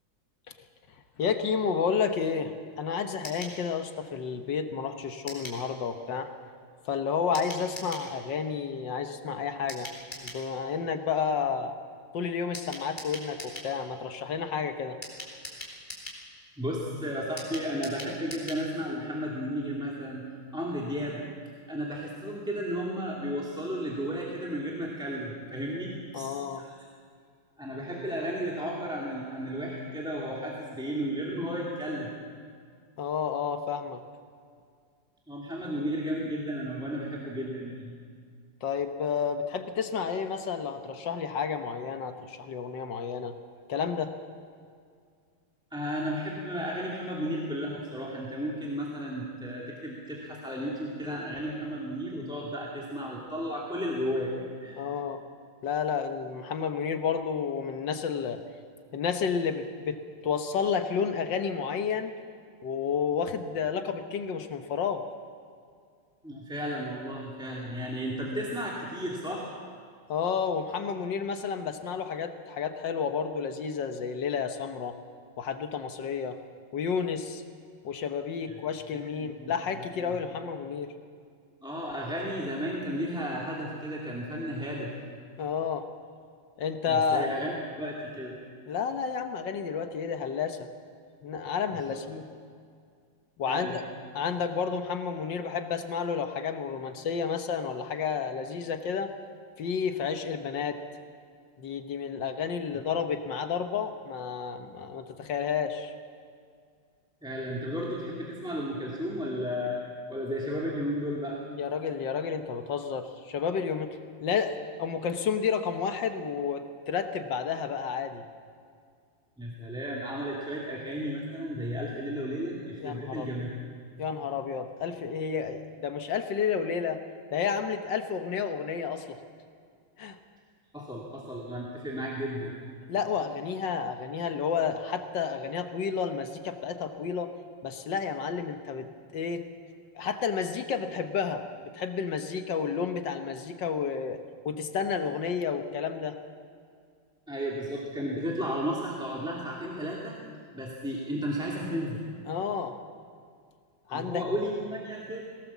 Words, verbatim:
يا كيمو، بقول لك ايه، انا قاعد زهقان كده يا اسطى في البيت، ما رحتش الشغل النهارده وبتاع. فاللي هو عايز اسمع اغاني، عايز اسمع اي حاجه. بما انك بقى طول اليوم السماعات في ودنك وبتاع، ما ترشح لنا حاجه كده؟ بص يا صاحبي، انا بحب جدا اسمع محمد منير مثلا، عمرو دياب. انا بحسهم كده ان هم بيوصلوا اللي جوايا كده من غير ما اتكلم، فاهمني؟ اه. انا بحب الاغاني اللي تعبر عن ال... عن الواحد كده وهو حاسس بايه من غير ما هو يتكلم. اه. اه، فاهمك. هو محمد منير جامد جدا، انا وانا بحبه جدا يعني. طيب، آه، بتحب تسمع ايه مثلا؟ لو هترشح لي حاجه معينه، هترشح لي اغنيه معينه، الكلام ده؟ انا بحب اغاني محمد منير كلها بصراحه. انت ممكن مثلا ت- تكتب تبحث على اليوتيوب كده عن اغاني محمد منير وتقعد بقى تسمع وتطلع كل اللي جواك. اه. لا لا، محمد منير برضو من الناس اللي الناس اللي بت- بتوصل لك لون اغاني معين، وواخد لقب الكينج مش من فراغ. فعلا والله فعلا، يعني انت بتسمع كتير صح؟ اه، ومحمد منير مثلا بسمع له حاجات حاجات حلوه برضو لذيذه، زي الليله يا سمره، وحدوته مصريه، ويونس، وشبابيك، واشكي لمين. لا، حاجات كتير قوي لمحمد منير. اه، اغاني زمان كان ليها هدف كده، كان فن هادف. اه. انت. مش زي اغاني دلوقتي كده. لا لا يا عم، اغاني دلوقتي ايه ده؟ هلاسه. عالم بالظبط. هلاسين. وعندك فعلا. عندك برضو محمد منير، بحب اسمع له لو حاجه رومانسيه مثلا، ولا حاجه لذيذه كده. في في عشق البنات. دي دي من الاغاني اللي ضربت معاه ضربه ما ما, ما تتخيلهاش. فعلا، انت برضه بتحب تسمع لأم كلثوم ولا ولا زي شباب اليومين دول بقى؟ يا راجل يا راجل، انت بتهزر. شباب اليومين. لا، ام كلثوم دي رقم واحد، وترتب بعدها بقى عادي. يا سلام، عملت شوية اغاني مثلا زي الف ليلة وليلة، يا يخرب بيت نهار ابيض. الجمال. يا نهار ابيض، الف هي ده مش الف ليله وليله. ده هي عملت الف اغنيه واغنيه اصلا. حصل حصل، انا متفق معاك جدا. لا، واغانيها اغانيها اللي هو حتى اغانيها طويله، المزيكا بتاعتها طويله. بس لا يا معلم، انت بت ايه؟ حتى المزيكا بتحبها، بتحب المزيكا واللون بتاع المزيكا و... وتستنى الاغنيه والكلام ده. ايوه بالظبط، كانت بتطلع على مسرح تقعد لها ساعتين ثلاثة، بس انت مش عايزها تنزل. اه. اللي هو عندك. قولي كمان يا ست.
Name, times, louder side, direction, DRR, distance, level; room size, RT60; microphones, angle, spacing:
voice 1, 1.2-6.3 6.8-9.9 10.2-11.7 12.1-15.0 26.1-26.6 33.0-34.0 38.6-43.3 43.7-44.1 54.8-55.2 55.6-58.4 58.9-62.1 62.6-65.0 70.1-74.9 75.4-76.4 76.7-77.4 77.8-80.9 85.4-85.8 86.6-87.3 88.7-90.7 91.2-92.3 93.4-93.8 94.1-99.1 99.6-100.8 101.6-105.9 111.5-118.2 122.8-123.4 124.0-127.0 127.3-129.2 130.0-130.2 132.9-137.3 137.6-138.9 139.1-139.4 139.9-141.4 141.7-144.2 144.4-146.2 152.3-152.8 153.9-154.2, left 6 dB, 75° left, 7 dB, 1.7 m, -31 dB
sound 1, 3.2-3.6 5.3-5.6 7.3-8.1 9.7-10.4 12.5-13.7 15.0-16.2 17.4-18.6 18.9-19.0 19.3-19.4, left 1 dB, 25° left, 3.4 m, -41 dB
voice 2, 16.6-21.2 21.5-26.8 27.6-32.1 35.3-37.9 45.7-54.9 66.2-69.5 78.5-78.6 78.9-79.5 79.9-80.1 81.6-84.9 86.9-88.3 91.9-92.0 93.5-93.8 107.2-109.8 110.1-111.4 119.4-123.5 130.7-132.5 147.3-150.2 150.5-152.0 153.9-155.3, equal, ahead, -4 dB, 2.3 m, -33 dB
21.5 x 17.5 x 7.2 m, 2.1 s
omnidirectional pair, 2.0 m